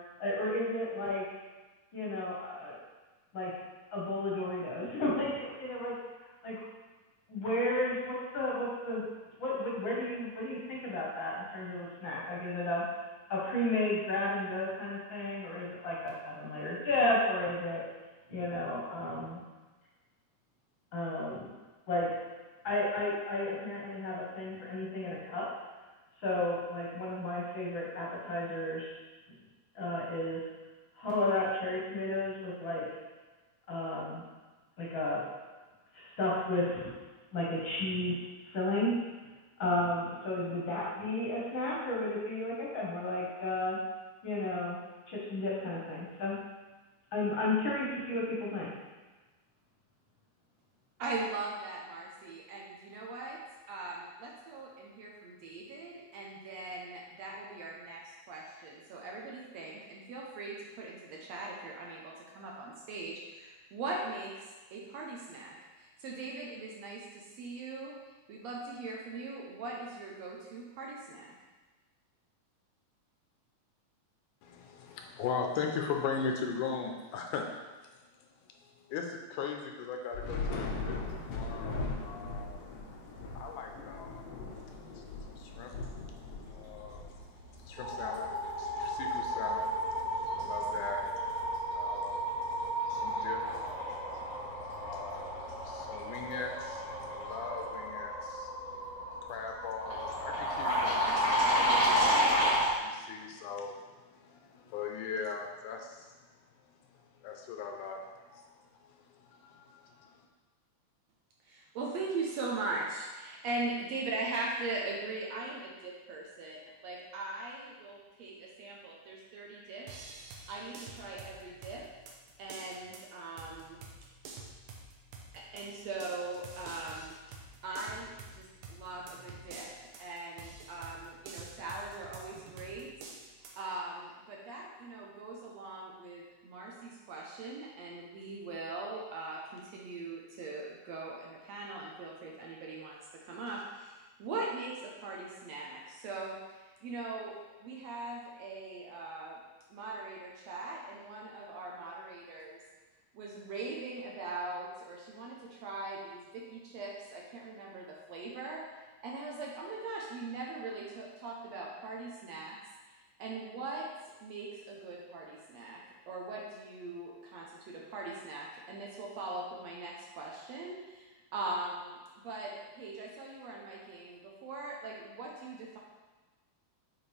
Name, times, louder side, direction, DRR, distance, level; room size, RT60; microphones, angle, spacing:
voice 1, 0.2-1.2 1.9-2.7 3.3-3.5 3.9-5.9 6.4-6.6 7.3-9.1 9.4-12.8 13.3-17.8 18.3-19.4 20.9-21.5 21.9-22.2 22.6-25.5 26.2-28.9 29.7-30.4 31.0-32.9 33.7-34.2 34.8-35.2 35.9-36.9 37.3-38.2 38.5-38.9 39.6-43.8 44.2-44.8 45.1-46.4 47.1-48.7, left 2 dB, 55° left, -4 dB, 1.6 m, -33 dB
voice 2, 51.0-53.4 53.7-64.4 64.7-68.0 68.3-71.3 111.5-119.9 120.5-121.9 122.4-123.8 125.3-129.7 130.0-132.9 133.6-149.4 149.7-152.6 153.1-158.6 159.0-162.6 163.2-163.9 164.2-165.8 166.1-171.1 171.3-175.8, right 3 dB, 70° right, -2 dB, 1.8 m, -41 dB
voice 3, 74.4-77.9 78.4-82.7 83.4-84.2 84.9-85.0 85.4-85.7 86.5-87.2 87.5-92.4 92.9-93.4 93.7-94.2 94.7-98.5 99.2-106.2 106.9-110.2, left 5 dB, 85° left, 2 dB, 2.3 m, -40 dB
Thunder / Rain, 80.1-87.7, left 3 dB, 70° left, 1.5 m, -39 dB
sound 1, 86.9-87.2 87.5-102.7, equal, 30° right, 2.3 m, -32 dB
sound 2, 119.9-133.6, right 3 dB, 85° right, 2.3 m, -49 dB
8.7 x 4.3 x 3.3 m, 1.2 s
omnidirectional pair, 3.5 m